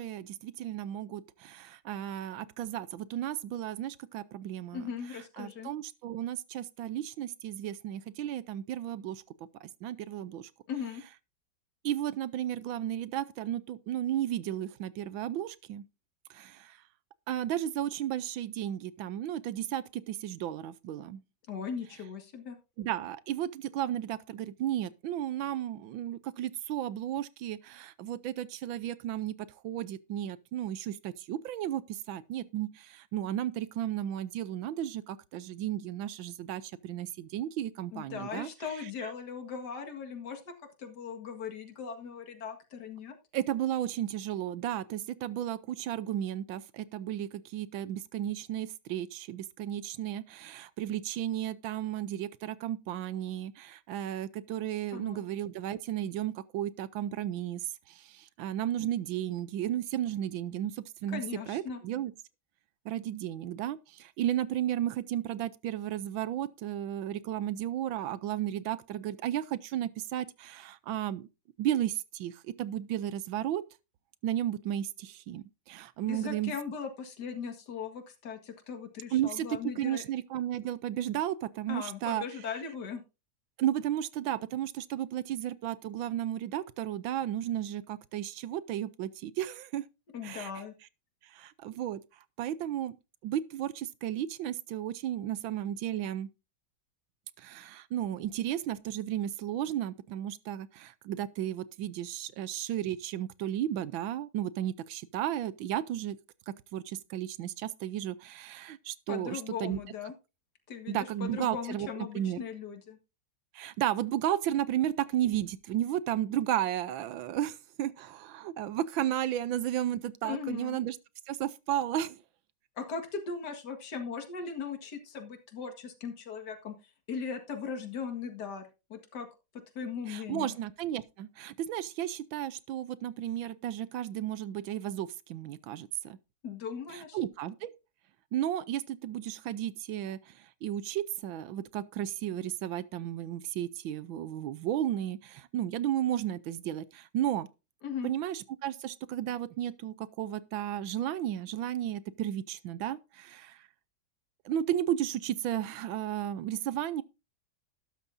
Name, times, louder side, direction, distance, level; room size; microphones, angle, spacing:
voice 1, 0.0-4.8 5.4-9.2 9.6-10.5 11.8-15.8 16.3-16.8 17.3-21.2 22.8-38.5 43.3-57.6 57.9-62.1 62.8-71.3 71.6-73.6 74.2-76.5 79.1-82.2 83.6-89.8 90.2-90.5 91.2-92.0 92.4-93.0 93.2-96.3 97.4-106.2 106.5-109.8 110.9-112.4 113.5-121.0 121.3-122.2 130.1-136.2 136.9-137.7 138.3-147.5 148.0-153.7 154.4-157.0, right 12 dB, 85° right, 1.5 m, -34 dB
voice 2, 4.7-5.7 10.7-11.0 21.5-22.6 37.9-40.5 40.8-43.2 54.9-55.2 61.1-61.8 76.1-80.0 81.7-83.0 90.1-90.7 109.1-110.1 110.7-113.0 120.2-120.8 122.8-126.8 127.1-129.3 129.5-130.6 136.4-137.2 147.8-148.1, left 6 dB, 55° left, 2.4 m, -39 dB
12.5 x 11.0 x 2.6 m
omnidirectional pair, 2.1 m